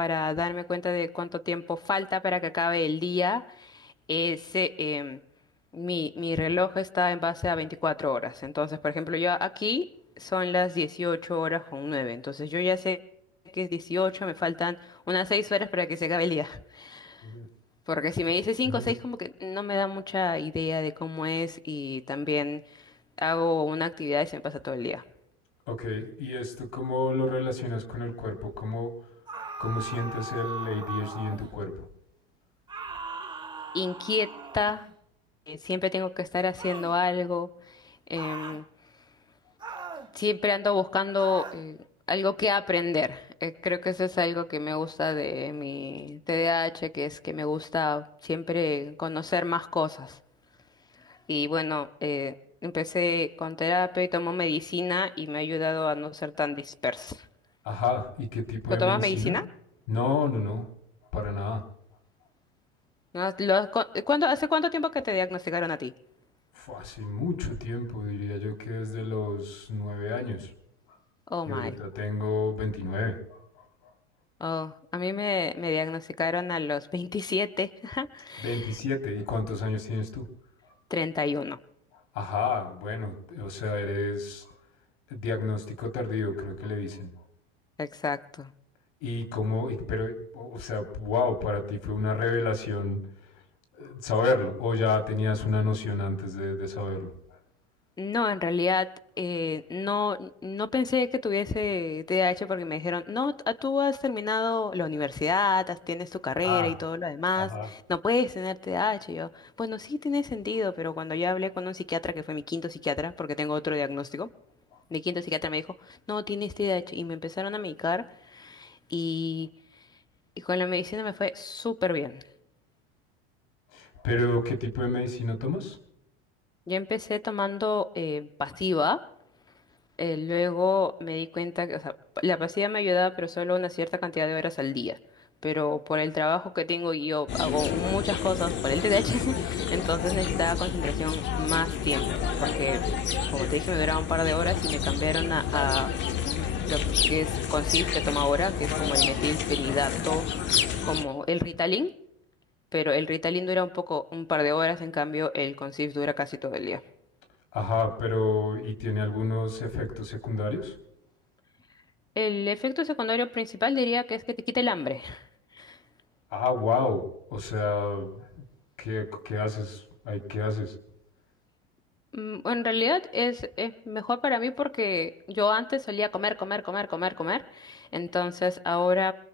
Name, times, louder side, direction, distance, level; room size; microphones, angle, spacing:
voice 1, 0.0-5.2 5.7-9.9 10.2-13.0 13.5-17.3 17.9-22.8 23.2-25.0 33.7-34.9 35.5-37.8 38.1-38.6 40.1-41.8 42.1-50.2 51.1-52.3 52.6-57.2 58.7-59.5 63.1-65.9 71.3-71.8 74.4-78.7 80.9-81.6 87.8-88.5 98.0-114.3 114.9-119.5 120.4-122.2 126.7-129.0 130.0-135.0 135.4-142.8 143.3-145.9 146.4-146.8 147.1-150.3 150.8-151.9 152.7-156.8 162.2-164.2 164.5-165.2 165.5-165.8 172.1-179.1, left 4 dB, 15° left, 0.7 m, -29 dB
voice 2, 25.7-28.9 29.6-31.9 57.6-59.4 59.9-60.6 61.1-61.6 66.5-70.5 71.5-73.4 78.4-80.2 82.1-84.4 85.1-87.1 89.0-93.0 93.7-97.1 106.4-106.7 107.4-107.7 123.7-125.8 157.5-160.7 166.3-167.0 167.3-168.4 168.8-170.7, left 3 dB, 65° left, 3.5 m, -30 dB
sound 1, 29.3-31.6 32.7-34.9 36.6-37.0 38.1-38.6 39.6-40.1 41.2-41.6, right 4 dB, 15° right, 1.5 m, -38 dB
sound 2, 137.3-151.0, left 9 dB, 35° left, 1.1 m, -29 dB
27.5 x 21.0 x 2.3 m
supercardioid pair, 115°, 30 cm